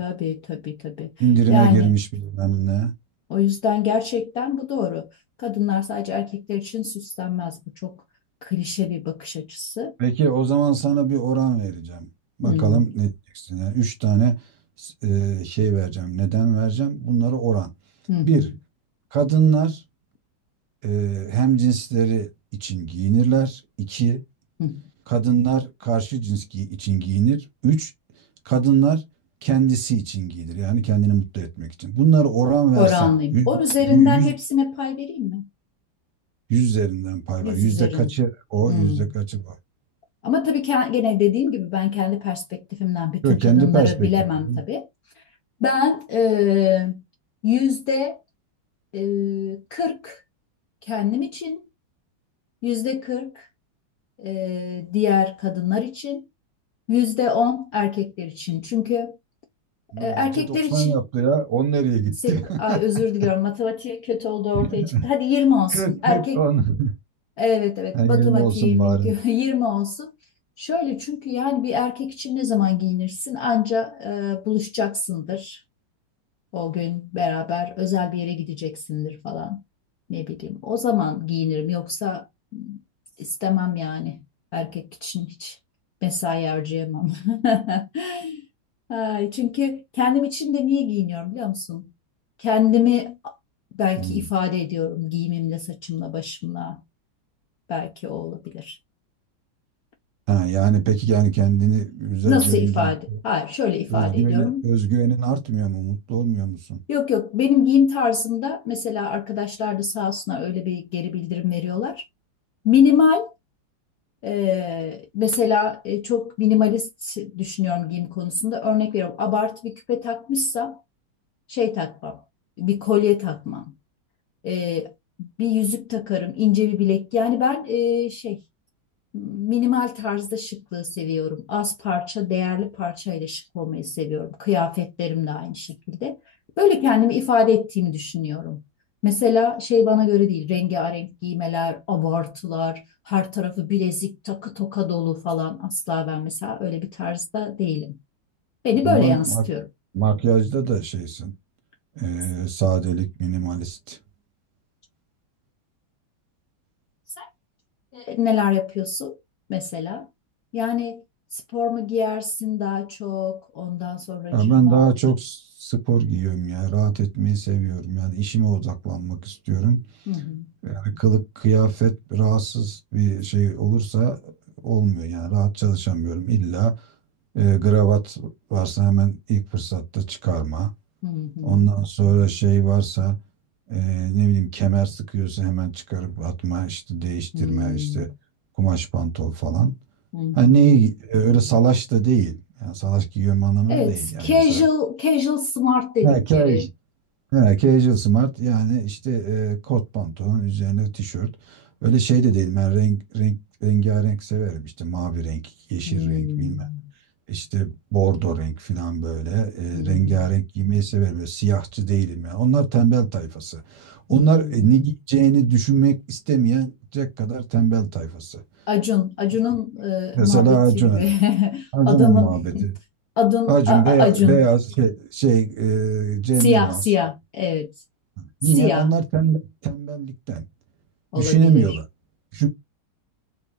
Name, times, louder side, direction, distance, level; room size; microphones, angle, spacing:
voice 1, 0.0-1.1 1.5-1.9 3.3-5.1 5.4-8.0 8.4-9.9 12.4-12.8 18.1-18.5 24.6-24.8 32.8-35.4 37.4-38.1 38.7-39.0 40.2-44.9 45.6-47.0 47.4-48.2 48.9-50.2 50.8-51.6 52.6-53.5 54.2-56.2 56.9-59.2 60.0-61.0 62.2-66.4 67.4-70.1 70.6-75.6 76.5-79.6 80.1-82.3 82.5-82.8 83.2-84.2 84.5-85.6 86.0-88.5 88.9-91.9 92.4-93.3 93.7-96.8 97.7-98.8 102.3-104.7 106.9-112.0 112.6-113.3 114.2-120.8 121.5-122.2 122.6-123.7 124.4-124.9 125.2-128.4 129.1-136.2 136.6-138.6 139.0-148.0 148.6-149.7 157.2-157.3 157.9-159.2 159.5-160.1 160.5-161.0 161.3-164.9 170.1-170.5 181.0-181.7 187.3-188.1 190.1-190.8 193.7-196.6 205.9-206.8 209.7-210.3 214.1-214.7 218.7-222.7 223.2-224.5 226.4-227.7 228.4-228.9 231.1-231.8, left 8 dB, 75° left, 0.8 m, -23 dB
voice 2, 1.2-2.9 10.0-12.1 12.4-13.1 13.3-14.4 14.8-17.7 18.2-18.5 19.1-19.8 20.8-22.3 22.6-24.2 25.1-27.9 28.5-29.0 29.4-33.5 33.9-34.3 36.5-39.5 43.2-44.1 44.5-44.6 59.9-62.8 64.5-65.1 65.7-66.9 67.9-69.1 94.0-94.3 100.3-102.9 103.9-106.8 148.8-149.4 149.9-151.3 152.0-154.0 164.3-169.8 170.6-174.3 174.6-176.7 177.3-178.2 178.5-180.7 181.4-183.2 183.7-188.1 188.6-189.7 190.3-194.6 196.0-196.7 197.3-205.4 205.7-206.6 207.3-218.4 220.1-221.1 221.7-222.7 223.5-226.8 228.2-230.4 231.2-231.8 232.3-232.5, right 8 dB, 70° right, 1.2 m, -21 dB
3.3 x 2.6 x 3.3 m
omnidirectional pair, 2.2 m